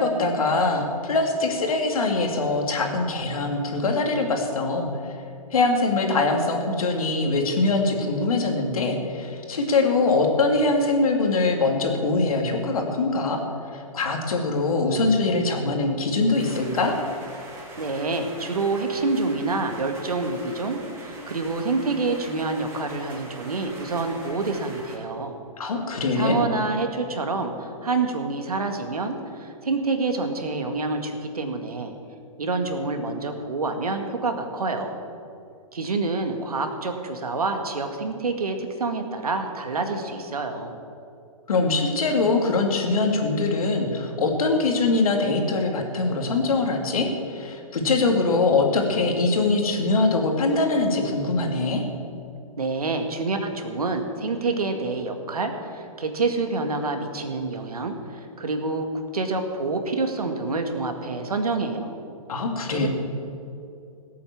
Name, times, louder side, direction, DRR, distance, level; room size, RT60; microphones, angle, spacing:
voice 1, 0.0-4.9 5.5-13.4 13.7-16.9 25.6-26.4 41.5-51.8 62.3-62.9, left 3 dB, 70° left, 2 dB, 2.9 m, -23 dB
sound 1, 16.3-25.0, right 1 dB, 15° right, 3.0 m, -42 dB
voice 2, 17.8-25.3 26.1-31.9 32.4-35.0 35.7-40.8 52.6-62.0 62.7-62.9, right 3 dB, 85° right, 5 dB, 2.0 m, -27 dB
17.0 x 8.6 x 7.2 m, 2.6 s
hypercardioid pair, 130°, 19 cm